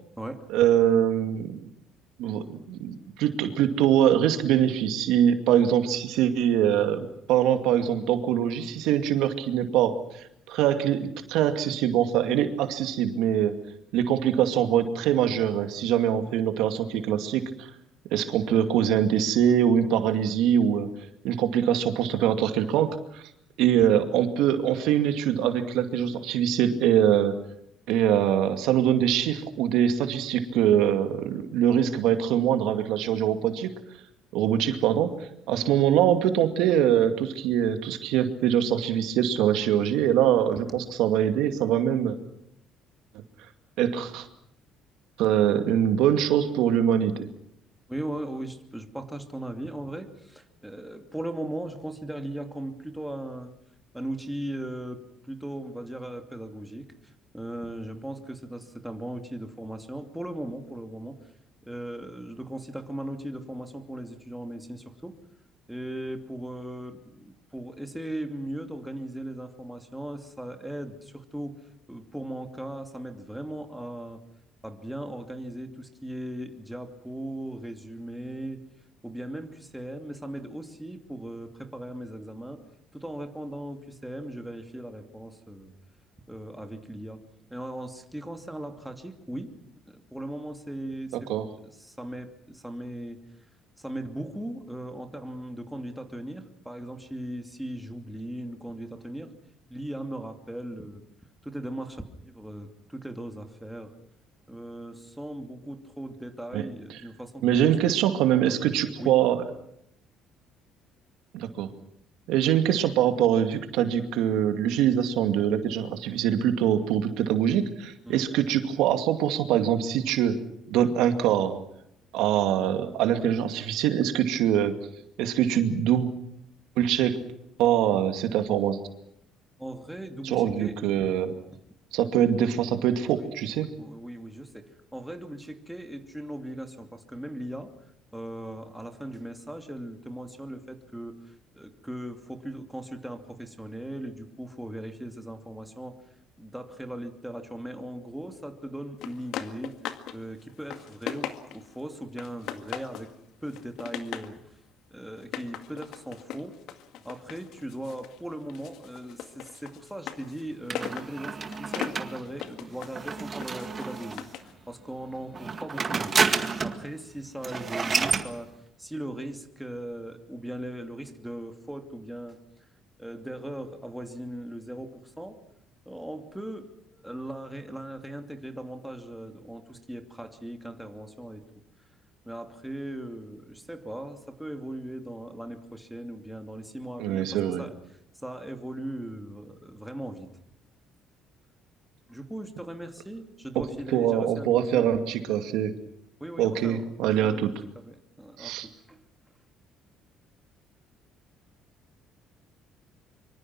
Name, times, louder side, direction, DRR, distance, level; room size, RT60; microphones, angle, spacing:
voice 1, 0.5-1.6 2.2-13.6 13.9-17.7 18.1-20.9 21.2-23.2 23.6-27.4 27.9-33.7 34.3-42.2 43.8-44.3 45.2-47.3 91.3-91.5 106.5-107.0 107.4-109.4 111.3-111.7 112.3-120.4 120.7-121.6 122.1-124.7 125.2-126.1 126.8-127.2 127.6-128.8 130.2-131.3 131.9-133.7 187.0-187.6 193.9-195.7 196.4-197.5 198.4-198.7, right 10 dB, 85° right, 7 dB, 2.4 m, -23 dB
voice 2, 47.9-53.5 53.9-56.9 57.3-61.2 61.6-65.2 65.7-71.6 71.9-74.2 74.6-78.6 79.0-82.6 82.9-85.7 86.3-87.2 87.5-89.5 89.9-91.3 91.6-93.2 93.8-99.3 99.7-101.0 101.4-103.9 104.5-108.0 108.4-109.2 118.0-118.3 129.6-130.8 133.0-137.7 138.1-146.0 146.4-149.8 150.1-153.1 153.4-154.4 154.9-156.6 157.0-168.5 168.8-172.4 173.0-175.4 175.8-181.4 182.3-187.7 188.2-190.3 192.1-194.9 196.2-197.4 197.8-199.0, right 1 dB, 5° right, 4 dB, 2.7 m, -38 dB
sound 1, 149.0-150.2 150.5-151.7 152.2-153.1 153.5-154.3 155.2-158.2 158.5-164.5, left 10 dB, 70° left, 2.1 m, -39 dB
sound 2, 160.7-164.3 165.3-166.8 167.1-167.2 167.4-168.3, right 5 dB, 30° right, 1.9 m, -29 dB
25.0 x 25.0 x 6.1 m, 0.75 s
cardioid pair, 135°, 0 cm